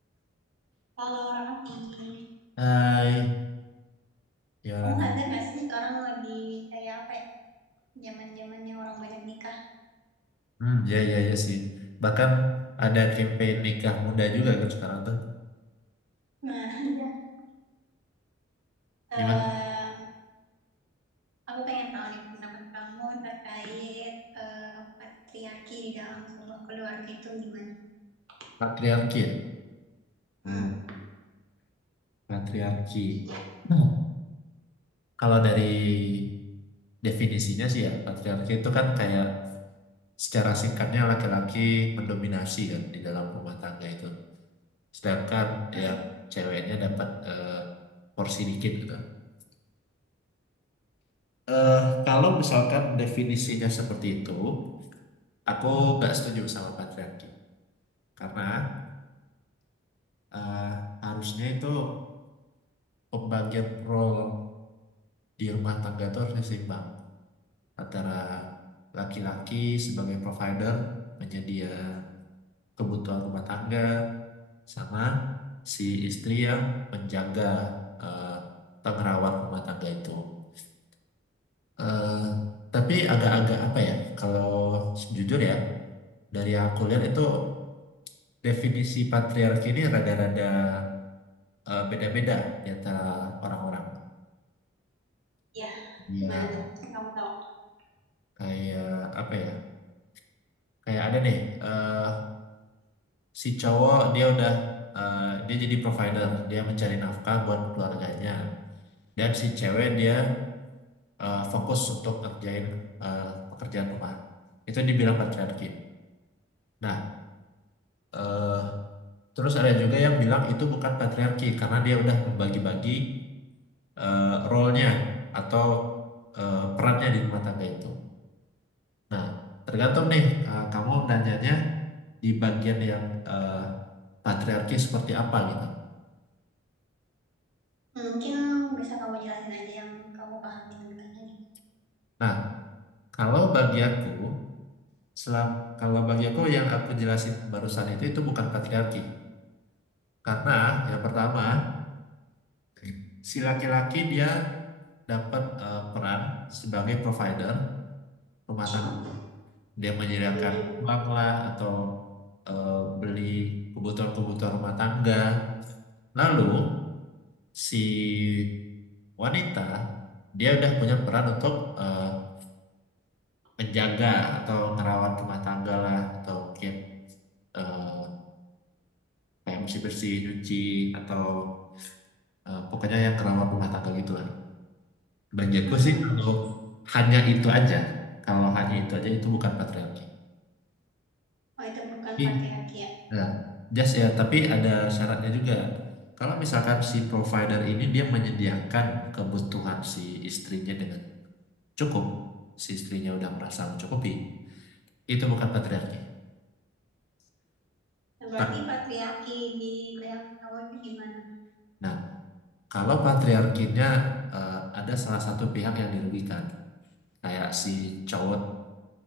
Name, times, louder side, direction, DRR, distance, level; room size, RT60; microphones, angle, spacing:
voice 1, 1.0-2.2 4.8-7.2 7.9-9.6 16.4-17.2 19.1-20.1 21.5-24.8 25.3-27.7 30.4-30.7 33.1-33.4 45.7-45.9 95.5-97.3 137.9-141.3 158.6-159.2 160.3-160.7 185.7-186.0 191.6-192.9 208.2-211.2, right 1 dB, 80° right, 0 dB, 0.8 m, -35 dB
voice 2, 2.6-3.3 4.6-5.1 10.6-11.6 12.0-15.2 19.2-19.4 28.6-29.3 30.4-30.7 32.3-33.2 33.7-33.9 35.2-36.3 37.0-39.3 40.2-44.1 45.0-46.0 46.4-47.7 48.2-49.0 51.5-54.6 55.5-57.1 58.2-58.7 60.3-61.9 63.1-64.3 65.4-66.9 67.8-68.5 68.9-70.9 71.2-72.0 72.8-74.1 74.8-75.2 75.7-77.7 78.0-78.4 78.8-80.3 81.8-82.4 82.7-85.6 86.3-87.4 88.4-90.9 91.7-93.9 96.1-96.5 98.4-99.6 100.9-102.2 103.4-108.5 109.2-110.4 111.2-112.8 113.0-114.2 114.7-115.8 116.8-117.0 118.1-118.8 119.4-123.1 124.0-125.1 125.3-125.8 126.3-127.9 129.1-129.3 129.7-131.7 132.2-133.7 134.2-135.7 142.2-142.4 143.2-144.4 145.2-149.1 150.2-151.7 152.8-152.9 153.2-154.5 155.1-157.7 158.5-158.9 159.8-160.6 160.8-161.9 162.5-165.4 166.1-166.7 167.6-168.5 169.2-169.9 170.3-172.2 173.6-176.8 177.5-178.1 179.5-181.4 181.8-181.9 182.5-184.3 185.3-186.4 186.9-187.9 188.3-189.9 192.2-192.4 193.1-193.4 193.7-195.7 196.2-201.0 201.8-202.1 202.6-204.2 205.1-205.9 208.4-208.5 211.8-212.0 212.7-216.5 217.2-218.4, left 3 dB, 55° left, 6 dB, 0.4 m, -26 dB
5.4 x 2.3 x 2.9 m, 1.2 s
head